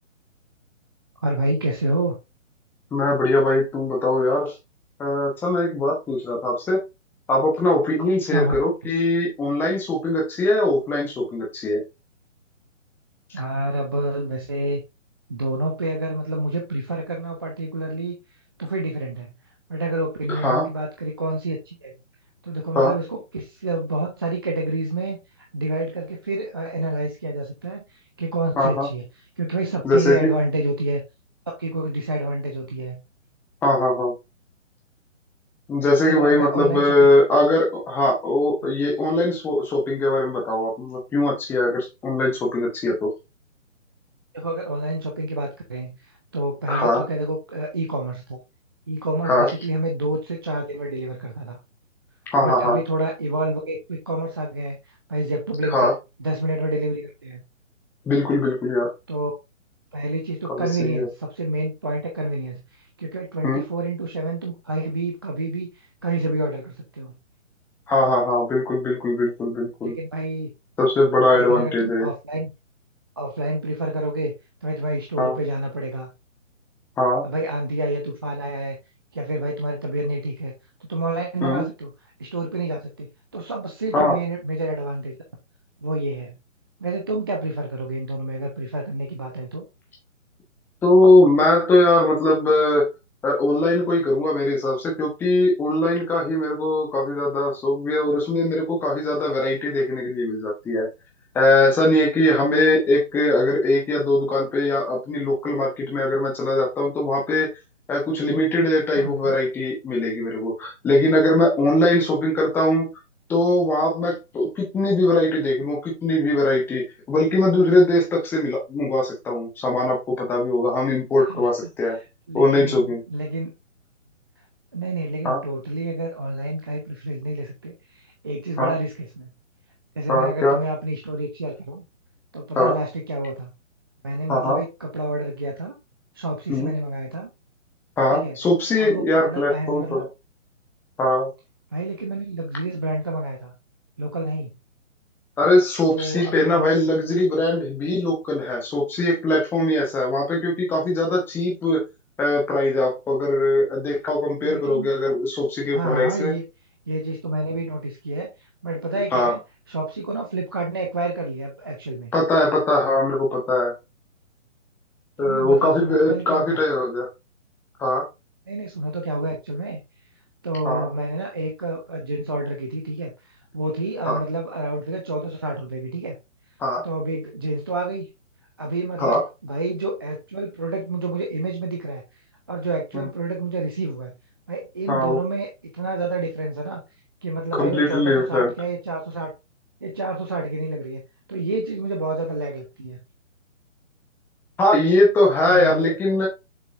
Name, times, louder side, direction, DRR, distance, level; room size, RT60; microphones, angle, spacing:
voice 1, 1.2-2.2 8.3-8.5 8.8-8.9 13.3-14.8 15.3-18.2 18.6-19.3 19.7-21.9 22.4-25.2 25.5-29.0 29.4-31.0 31.6-33.0 36.0-37.1 44.3-46.0 46.3-48.4 48.9-51.6 52.4-55.9 56.2-57.4 59.1-59.4 59.9-67.2 69.8-70.5 71.3-72.5 73.2-74.3 74.6-76.1 77.2-78.8 79.1-80.5 80.8-81.9 82.2-85.2 85.8-86.4 86.8-89.6 109.0-109.3 121.3-121.5 122.3-123.5 124.7-129.3 130.0-131.8 132.3-133.5 134.0-135.7 136.1-137.3 138.1-138.3 138.8-140.1 141.7-143.5 144.0-144.5 145.9-146.8 154.4-154.9 155.7-156.4 156.9-159.4 159.7-162.1 165.2-166.6 168.5-169.8 170.4-173.1 173.5-176.1 176.8-178.1 178.6-182.0 182.5-184.1 184.5-186.8 187.2-189.3 189.8-191.0 191.3-193.0 195.4-196.1, right 2 dB, 20° right, 1 dB, 0.5 m, -28 dB
voice 2, 2.9-4.5 5.0-6.8 7.3-11.8 20.4-20.7 22.7-22.9 28.6-28.9 29.8-30.3 33.6-34.1 35.7-43.1 46.7-47.0 49.2-49.5 52.3-52.8 55.7-55.9 58.1-58.9 60.5-61.1 63.4-63.6 67.9-69.9 70.8-72.1 75.2-75.4 77.0-77.2 81.4-81.6 83.9-84.2 90.8-92.9 93.2-100.9 101.3-107.5 107.9-112.9 113.3-122.0 122.3-123.0 125.2-125.4 128.6-128.7 130.1-130.6 132.5-132.7 134.3-134.6 136.5-136.7 138.0-140.0 141.0-141.3 145.4-151.8 152.2-156.3 159.1-159.3 162.1-163.7 165.2-167.1 167.8-168.1 170.6-170.9 174.0-174.2 176.6-176.8 179.0-179.2 182.9-183.1 184.9-185.2 187.6-188.5 194.6-196.3, left 1 dB, 5° left, -1 dB, 1.1 m, -21 dB
7.0 x 5.3 x 2.6 m, 0.24 s
figure-of-eight pair, 140°, 39 cm